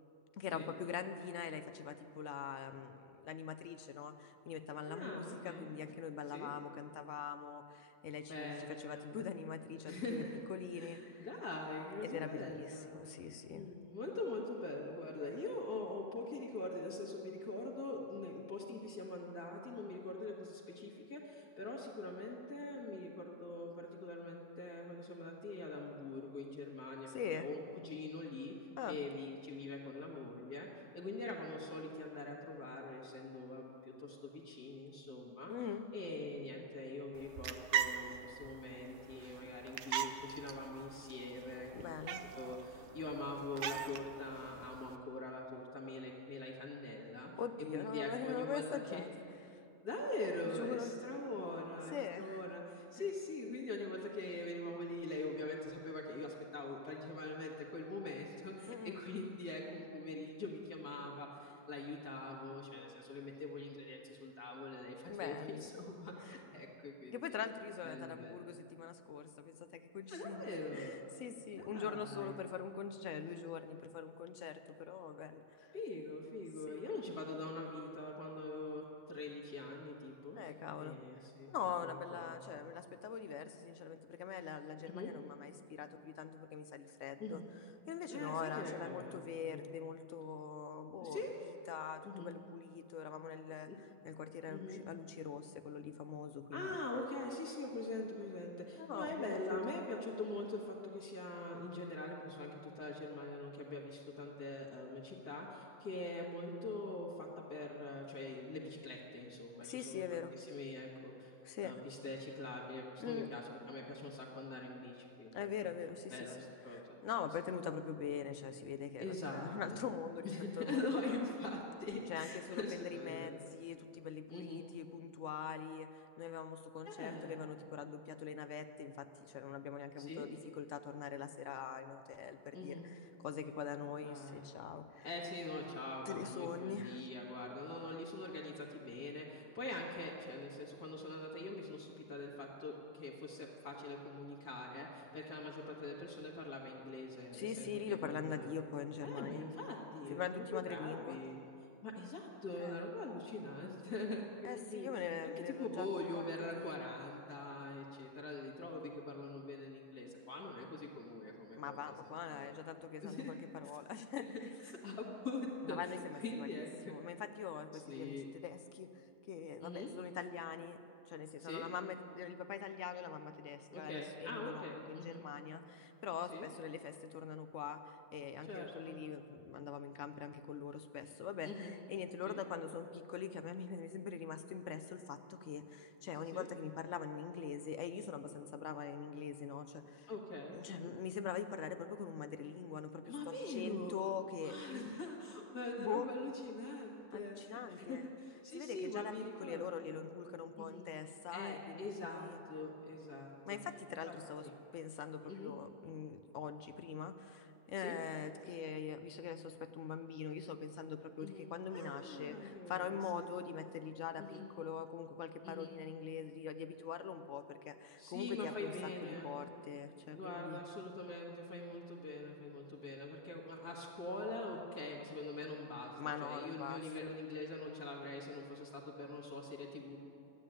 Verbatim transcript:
che era un po' più grandina e lei faceva tipo la mhmm, l'animatrice, no, quindi mettavan la Ah, musica, okay. quindi anche noi Sì. ballavamo, cantavamo e lei ci ci faceva Bello. tipo da animatrice a tutti noi piccolini Dai, che ed cosa era bellissimo, bella. sì, sì. Mh, molto, molto bello. Guarda, io ho ho pochi ricordi, nel senso mi ricordo nei posti in cui siamo andati, non mi ricordo le cose specifiche, però sicuramente mi ricordo particolarmente quando siamo andati ad Amburgo in Germania, perché ho un Sì? cugino lì che Ah. vi ci vive con la moglie e quindi eravamo soliti andare a trovarlo essendo piuttosto vicini, insomma. Mh. E niente, io mi ricordo di questi momenti magari in cui cucinavamo insieme, quindi Bello. appunto io amavo la torta, amo ancora la torta mele mela e cannella e Oddio, quindi no, ecco non l'ho ogni mai volta assaggiata. che davvero? È Giuro. strabuona, è Sì? strabuona. Sì, sì, quindi ogni volta che venivamo lì lei ovviamente sapeva che io aspettavo principalmente quel momento e Mh-mh. quindi ecco un pomeriggio mi chiamava, l'aiutavo, cioè nel senso le mettevo gli ingredienti sul tavolo e lei faceva Bello. insomma, ecco e Che poi tra l'altro io quindi sono andata bello, ad Amburgo bello. settimana scorsa, pensa te che Ah coincidenza. davvero? Sì, sì, un giorno solo per Dai. fare un conc cioè due giorni per fare un concerto, però bello. Figo, figo. Io Sì. non ci vado da una vita, da quando avevo tredici anni tipo. Eh, cavolo. E sì, No, è una bella molto cioè me l'aspettavo diversa sinceramente, perché a me la la Germania non m'ha mai Mh-mh. ispirato più di tanto perché mi sa di freddo. E Mh-mh. invece Eh, no, sai era cioè è che molto verde, molto, boh, Sì? vita, tutto bello Mh-mh. pulito. Eravamo nel nel quartiere a luci a Mh-mh. luci rosse, quello lì famoso, quindi Ah, okay, sì, sì, ho presente, ho presente. No, No, è mi è bella. A me è piaciuto. piaciuto molto il fatto che sia in generale, penso anche tutta la Germania, non che abbia visto tante, ehm, città, che è molto fatta per cioè le biciclette insomma, ci Sì, sì, sono è vero. tantissimi, ecco, Sì. ehm, piste ciclabili e questo mi Mh. piace, a me piace un sacco andare in bici, È quindi vero, è vero, sì, sì, bella sì. 'sta cosa. No, Sì, ma poi è sì. tenuta proprio bene, cioè si vede che è proprio un Esatto. altro mondo rispetto a noi. No, infatti, Cioè anche solo questo prendere i è vero. mezzi, tutti belli puliti, Mh-mh. puntuali. Noi avevamo 'sto concerto, avevano tipo Eh. raddoppiato le navette, infatti cioè non abbiamo neanche avuto Sì? difficoltà a tornare la sera in hotel, per dire. Mh-mh. Cose che qua da noi se Dai. ciao. Eh sì, no, ciao, Te ne guarda che sogni. follia, guarda. No, no, lì sono organizzati bene. Poi anche, cioè nel senso quando sono andata io mi sono stupita del fatto che fosse facile comunicare, perché la maggior parte delle persone parlava inglese, Sì, sì, essendo lì lo che parlan da Dio poi in eh, ma Germania. Si infatti, parlan tutti proprio madrelingua. bravi. Ma esatto, è una roba allucinante. Eh sì, io me Quindi ne me anche ne ero tipo già boh, gli accorta. over quaranta, eccetera, li trovi che parlano bene l'inglese. Qua non è così comune come Ma va, cosa, ma qua è già tanto che sanno qualche parola, cioè. Ma Appunto, va, noi siamo messi quindi malissimo. Ma ecco. infatti io ho questi zii amici Sì. tedeschi che, vabbè, sono Mh-mh. italiani, cioè nel senso hanno la mamma Sì? il papà è italiano e la mamma tedesca, adesso Okay. e Ah, vivono okay. comunque in Mh-mh. Germania, però spesso nelle Sì? feste tornano qua e anche quelli Certo. lì mhmm, andavamo in camper anche con loro spesso, vabbè. E Mh-mh. niente, loro da quando Sì. son piccoli, che a me mi mi è sempre rimasto impresso il fatto che, cioè ogni volta che mi Sì? parlavano in inglese e io sono abbastanza brava in inglese, no, cioè mhmm, Okay. cioè mi sembrava di parlare proprio con un madrelingua, hanno proprio Ma 'sto accento vero? che Guarda, ma è una roba boh, allucinante. allucinante. Si Sì, vede che sì, già ma da mi piccoli a loro ricordo. glielo inculcano un po' in Mh-mh. testa e Eh, quindi esatto, ma esatto. infatti tra l'altro stavo s Infatti. pensando proprio, Mh-mh. mhmm, oggi, prima, ehm, Sì? che visto che adesso aspetto un bambino, io stavo pensando proprio di che Mh-mh. quando mi nasce Ah, che farò in bello, sì. modo di mettergli già da Mh-mh. piccolo comunque qualche parolina in Mh-mh. inglese, di di abituarlo un po', perché Sì, comunque ti ma apre fai un sacco di bene. porte, cioè Guarda, quindi assolutamente, fai molto bene, fai molto bene, perché a a scuola, okay, secondo me non basta, Ma cioè no, io non il mio basta. livello di inglese non ce l'avrei se non fosse stato per, non so, serie T V.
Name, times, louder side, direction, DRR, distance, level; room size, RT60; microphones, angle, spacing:
voice 1, 0.4-11.3 12.0-13.8 27.1-27.5 28.8-29.0 35.5-35.9 41.7-42.2 47.4-49.1 49.5-49.6 50.4-51.0 51.9-52.5 58.7-59.0 65.1-65.7 67.1-70.5 70.7-75.7 76.7-76.9 80.3-81.0 81.5-87.4 87.9-96.8 98.8-99.6 109.6-110.3 111.4-111.7 113.0-113.3 115.3-120.2 120.6-120.9 122.1-135.1 136.1-137.0 147.3-149.5 150.1-151.2 152.6-152.8 154.4-155.9 156.1-156.8 161.6-164.5 165.6-168.9 169.3-170.8 171.1-190.1 190.5-194.9 195.8-196.1 197.1-198.1 198.5-202.4 203.5-204.5 204.7-220.6 226.0-227.1, left 8 dB, 60° left, 10 dB, 0.9 m, -44 dB
voice 2, 4.9-5.7 6.3-6.5 8.3-9.2 9.8-10.4 10.7-13.0 13.5-28.6 28.9-30.7 30.9-35.5 35.9-42.0 42.3-47.3 47.7-49.1 49.8-67.1 67.8-68.5 70.1-71.0 71.5-72.3 73.2-73.4 75.7-80.4 80.8-81.5 81.8-82.6 84.9-85.1 87.2-87.5 88.1-89.7 91.0-91.3 92.0-92.3 93.7-93.8 94.5-94.8 96.5-111.3 111.6-115.5 116.1-117.0 119.0-119.8 120.2-123.3 124.3-124.6 126.8-127.4 130.0-130.3 132.5-132.9 134.0-134.5 135.0-148.7 149.0-151.3 151.8-154.9 155.2-161.9 162.3-162.6 163.0-163.3 164.2-165.8 166.2-167.0 167.7-168.3 169.6-169.9 171.4-171.7 173.7-175.2 176.3-176.5 178.5-179.0 181.4-181.7 182.3-182.4 186.3-186.5 190.1-190.9 193.1-194.0 194.4-200.0 200.6-200.8 201.3-203.6 204.1-204.5 205.3-205.5 207.8-208.0 211.2-213.3 214.2-214.4 215.4-215.8 218.0-219.3 220.1-230.0, left 2 dB, 75° left, -2 dB, 2.0 m, -44 dB
sound 1, 37.1-45.0, right 9 dB, 65° right, 0.7 m, -42 dB
13.0 x 8.6 x 8.8 m, 2.8 s
omnidirectional pair, 1.7 m